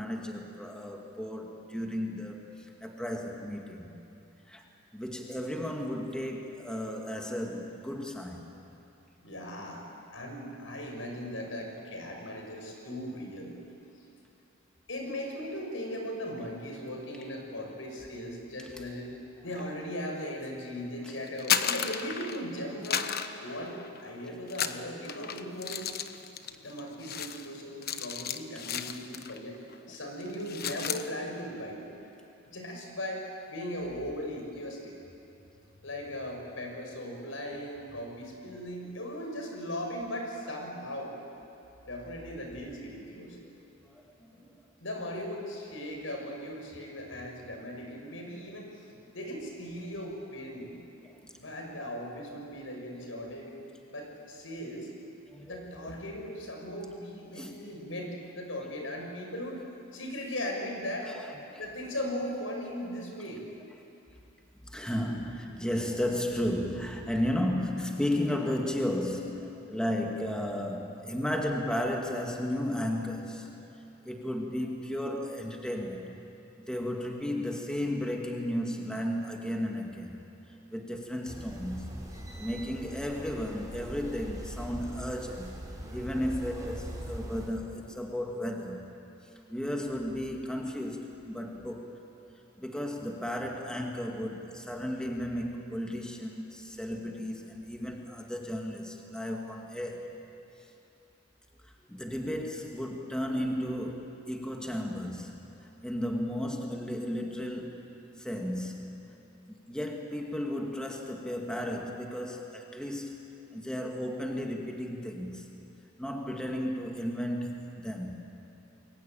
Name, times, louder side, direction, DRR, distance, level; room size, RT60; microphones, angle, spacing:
voice 1, 0.0-4.0 4.5-4.6 4.9-8.5 43.8-44.3 51.0-51.3 55.3-55.6 57.3-57.6 61.0-61.7 64.6-73.5 74.0-76.2 76.6-80.2 80.7-81.9 82.4-85.6 85.9-88.9 89.5-91.9 92.6-100.2 101.6-105.3 105.8-109.1 109.5-113.3 113.5-115.5 116.0-118.1, left 1 dB, 5° left, 1 dB, 2.2 m, -34 dB
voice 2, 9.2-9.8 10.1-13.5 14.9-19.1 19.4-23.1 23.4-25.9 26.6-29.6 29.9-31.9 32.5-34.9 35.8-41.1 41.8-43.4 44.4-44.5 44.8-48.9 49.1-50.7 51.4-53.6 53.9-54.9 55.5-59.6 59.9-61.1 61.6-63.4, equal, 80° left, 1 dB, 6.3 m, -38 dB
sound 1, 21.3-22.5 22.8-24.1 24.5-29.4 29.7-29.9 30.3-31.1, left 8 dB, 50° left, 1.2 m, -34 dB
sound 2, 81.3-87.5, equal, 20° right, 5.0 m, -41 dB
29.0 x 22.0 x 9.0 m, 2.8 s
head